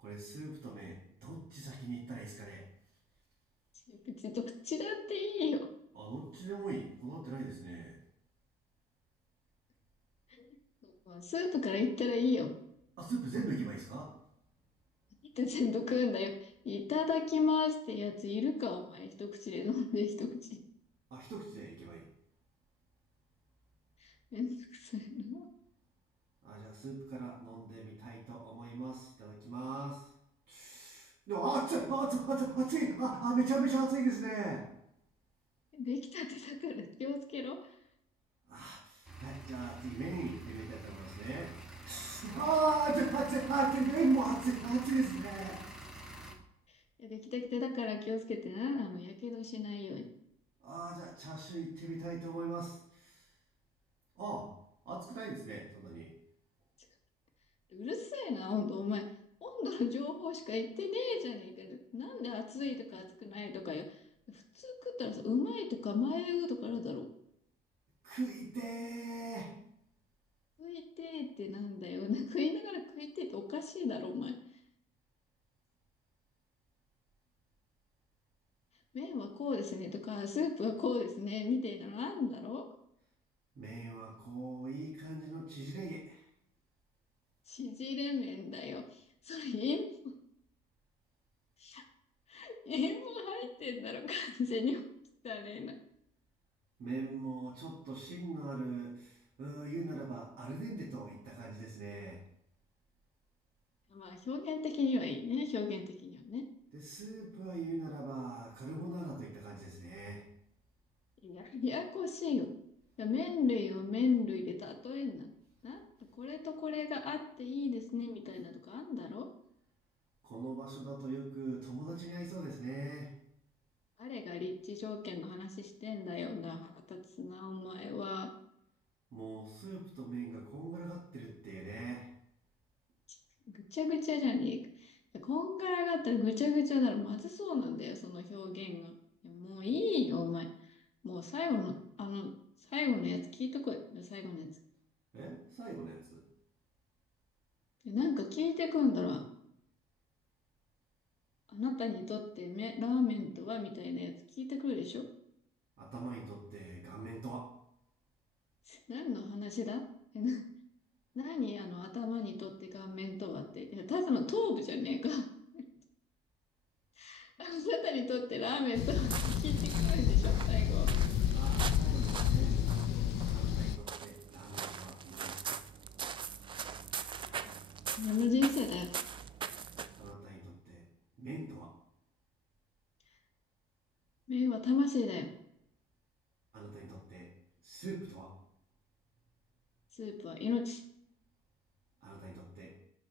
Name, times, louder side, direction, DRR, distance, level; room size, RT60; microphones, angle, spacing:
voice 1, 0.0-2.6 6.0-8.0 13.0-14.1 21.1-22.1 26.4-30.1 30.5-34.7 38.5-41.5 41.9-45.6 50.6-53.3 54.2-54.5 54.9-56.1 68.0-69.5 83.6-86.2 96.8-102.2 106.7-110.2 120.2-123.1 129.1-132.1 145.1-146.2 155.8-157.5 171.3-172.6 173.3-175.6 180.0-180.8 181.2-181.7 186.5-187.3 187.6-188.3 192.0-192.7, right 3 dB, 60° right, -3 dB, 1.8 m, -38 dB
voice 2, 3.9-5.7 10.4-10.5 10.8-12.5 15.4-20.6 24.0-25.5 35.7-37.6 47.0-50.0 57.7-59.0 59.4-63.9 64.3-67.1 70.6-74.4 78.9-82.7 87.5-88.8 89.2-90.1 91.6-91.8 92.3-94.8 95.2-95.8 103.9-106.4 111.2-112.5 113.0-115.3 115.6-115.8 116.2-119.3 124.0-128.3 133.5-139.0 139.2-140.5 141.0-142.3 142.7-144.5 147.8-149.2 151.5-155.0 158.7-159.8 160.1-160.4 161.2-165.2 165.5-165.6 167.0-170.9 177.2-177.4 178.0-178.9 184.3-185.3 190.0-190.8, left 4 dB, 40° left, 5 dB, 1.0 m, -35 dB
sound 1, 39.1-46.3, right 2 dB, 5° right, 1.2 m, -48 dB
sound 2, 168.8-173.8, left 10 dB, 75° left, 0.5 m, -30 dB
sound 3, 169.0-180.1, right 7 dB, 30° right, 0.3 m, -42 dB
6.2 x 4.2 x 5.4 m, 0.75 s
cardioid pair, 110°, 17 cm